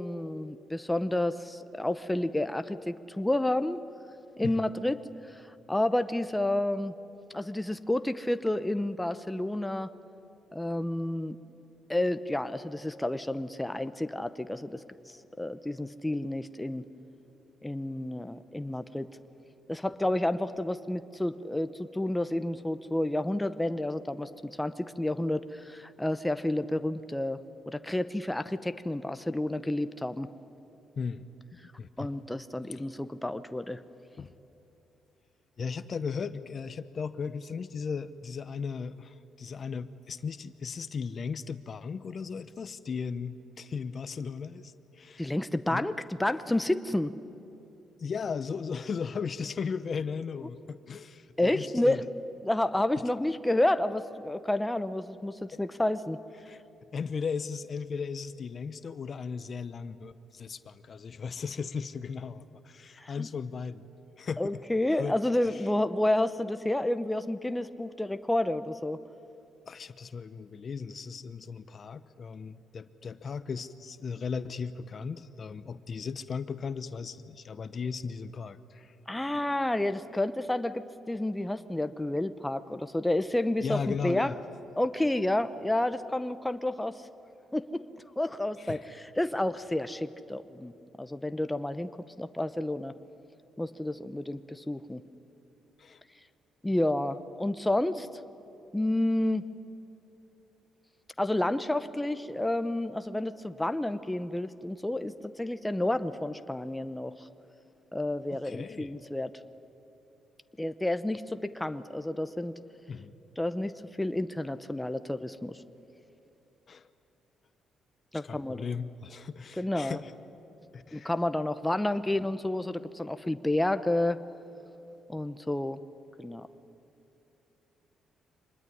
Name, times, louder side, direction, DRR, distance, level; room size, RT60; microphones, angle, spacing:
voice 1, 0.0-3.8 4.4-5.0 5.3-5.4 5.7-6.9 7.3-9.9 10.5-11.4 11.9-14.8 15.4-16.8 17.6-19.1 19.7-24.3 24.6-30.3 32.0-33.8 45.2-47.1 51.4-52.0 52.4-56.2 63.0-63.3 64.4-69.0 79.1-84.3 84.8-87.0 87.5-87.9 88.2-90.7 91.0-91.9 92.2-92.9 93.6-95.0 96.6-98.1 98.7-99.5 101.2-107.1 107.9-109.3 110.6-112.5 113.4-115.6 118.1-118.6 119.6-120.0 120.9-124.2 125.1-125.8 126.2-126.5, left 1 dB, 10° left, 10 dB, 0.8 m, -30 dB
voice 2, 31.0-31.3 31.8-32.1 32.7-32.8 34.2-34.3 35.6-45.3 45.7-45.8 48.0-52.1 55.5-55.6 56.4-56.6 56.9-63.9 64.2-64.4 65.0-65.2 65.5-65.7 69.7-79.0 83.6-84.4 88.6-88.9 95.8-96.0 108.3-108.9 112.9-113.1 116.7-116.9 118.1-120.1 120.7-121.1, left 5 dB, 45° left, 13 dB, 0.8 m, -36 dB
25.0 x 20.5 x 9.9 m, 2.8 s
cardioid pair, 90°, 0 cm